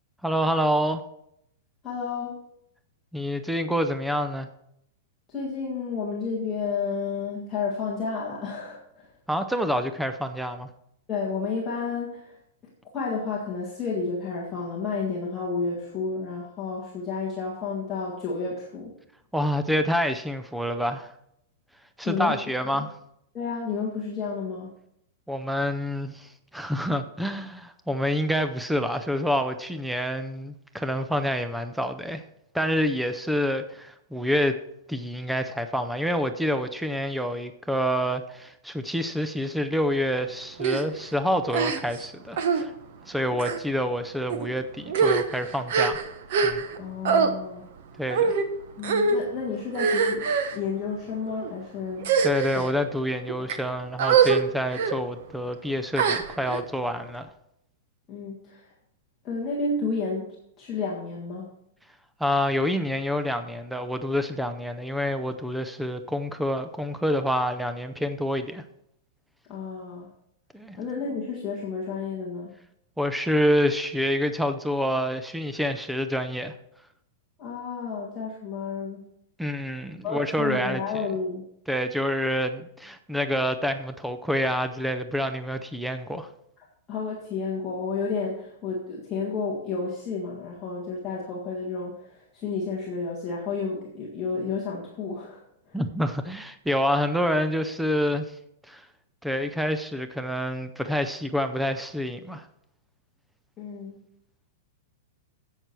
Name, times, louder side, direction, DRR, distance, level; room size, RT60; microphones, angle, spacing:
voice 1, 0.2-1.0 3.1-4.5 9.3-10.7 19.3-21.1 22.0-23.0 25.3-32.2 32.5-34.6 34.9-42.7 43.1-46.0 46.4-46.6 48.0-48.4 52.2-57.3 62.2-68.6 70.5-70.8 73.0-76.5 79.4-80.8 81.7-86.3 95.7-98.3 98.7-98.9 99.2-102.5, equal, ahead, 9 dB, 0.5 m, -27 dB
voice 2, 1.8-2.4 5.3-9.1 11.1-12.4 12.9-18.9 22.0-22.4 22.7-22.8 23.3-24.7 46.8-47.7 48.8-52.1 52.5-52.7 58.1-58.7 59.2-61.5 69.5-70.1 70.7-72.5 77.4-79.1 80.0-81.5 86.9-95.4 95.7-95.8 103.6-104.0, left 4 dB, 15° left, -6 dB, 1.8 m, -31 dB
sound 1, 40.6-40.8 41.5-42.0 42.4-42.6 43.3-43.6 44.3-44.5 44.9-46.8 47.0-47.3 48.1-48.5 48.8-49.2 49.7-50.6 51.3-51.5 52.0-52.7 53.3-53.5 54.0-54.4 54.7-54.9 56.0-56.6, right 5 dB, 50° right, 1.2 m, -23 dB
10.5 x 8.1 x 4.5 m, 0.75 s
supercardioid pair, 170°, 0 cm